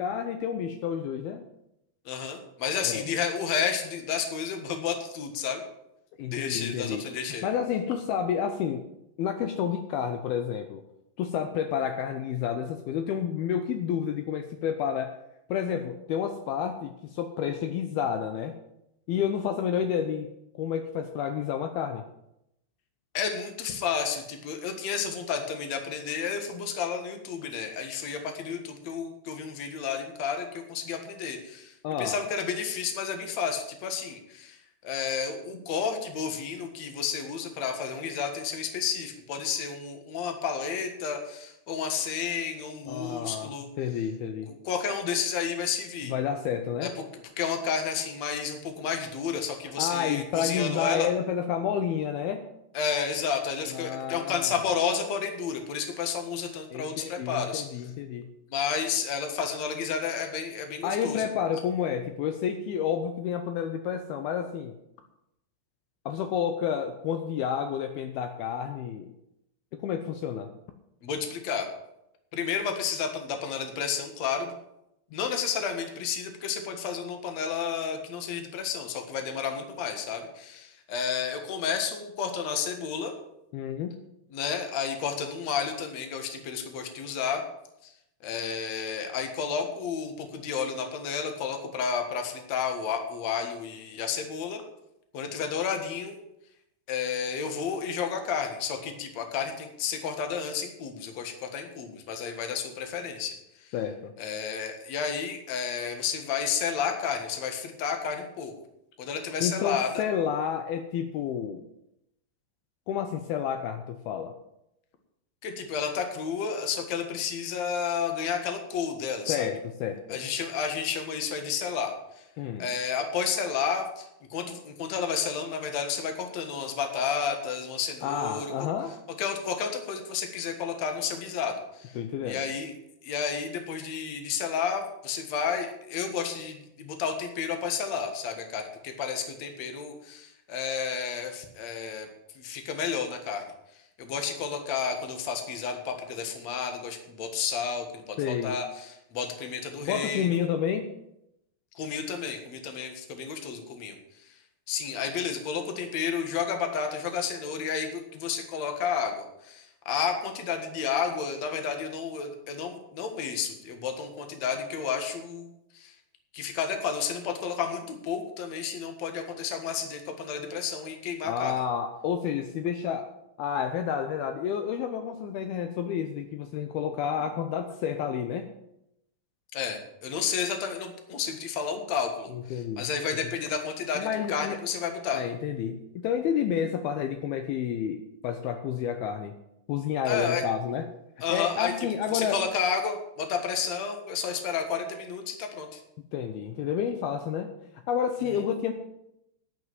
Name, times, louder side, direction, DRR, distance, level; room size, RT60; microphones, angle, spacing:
voice 1, 0.0-1.4 2.9-3.1 6.2-7.1 7.4-8.9 9.2-10.8 11.2-15.2 15.5-18.6 19.1-20.3 20.6-22.0 31.8-32.2 42.9-44.5 46.0-46.9 49.8-52.5 53.7-54.5 56.7-58.3 60.8-64.8 66.1-69.1 69.7-70.5 83.5-84.0 103.7-104.1 109.4-111.6 112.9-114.3 119.3-120.2 122.4-122.7 128.0-128.9 132.0-132.4 148.2-148.6 149.8-150.9 171.2-173.1 173.4-178.5 182.3-182.9 184.0-184.6 185.1-189.4 189.7-190.9 191.3-192.4 196.1-197.5 197.9-198.7, left 8 dB, 80° left, 7 dB, 2.5 m, -30 dB
voice 2, 2.1-5.6 6.3-7.5 23.1-34.6 34.8-43.7 44.5-46.1 46.8-47.0 47.4-51.1 52.7-57.8 58.5-61.3 71.0-71.7 72.3-74.5 75.1-83.1 84.3-87.4 87.8-87.9 88.2-94.6 95.1-96.2 96.9-103.7 104.2-108.5 109.0-110.0 115.4-119.5 120.1-122.2 122.6-128.5 129.2-132.0 132.3-132.7 133.0-142.1 142.4-143.5 144.0-150.5 151.8-154.0 154.7-165.9 166.3-171.6 179.5-185.2 190.1-190.4 191.2-195.8 198.2-198.4, left 7 dB, 55° left, 5 dB, 2.2 m, -31 dB
12.0 x 6.1 x 9.1 m, 0.83 s
omnidirectional pair, 4.7 m